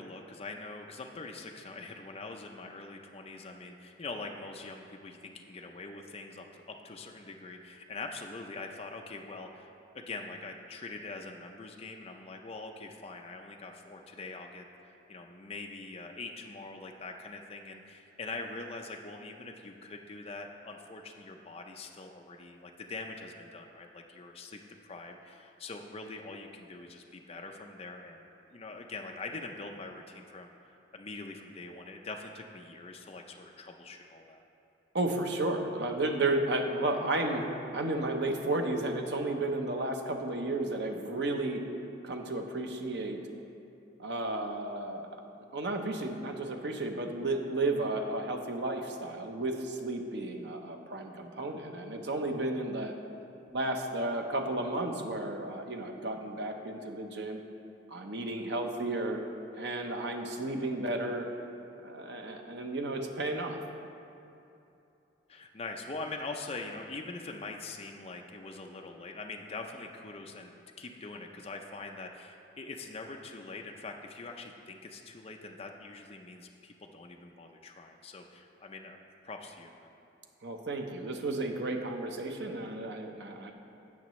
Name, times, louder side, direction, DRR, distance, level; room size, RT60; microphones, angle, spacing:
voice 1, 0.0-30.5 30.9-34.4 65.3-70.5 70.8-79.0 79.2-79.9, left 3 dB, 35° left, 2 dB, 0.5 m, -43 dB
voice 2, 34.9-37.4 37.7-41.6 42.0-43.2 44.0-45.1 45.5-52.9 53.5-57.4 57.9-59.2 59.6-61.3 61.8-63.6 80.4-83.5, right 2 dB, 65° right, 3 dB, 0.9 m, -33 dB
17.0 x 5.9 x 3.1 m, 2.8 s
head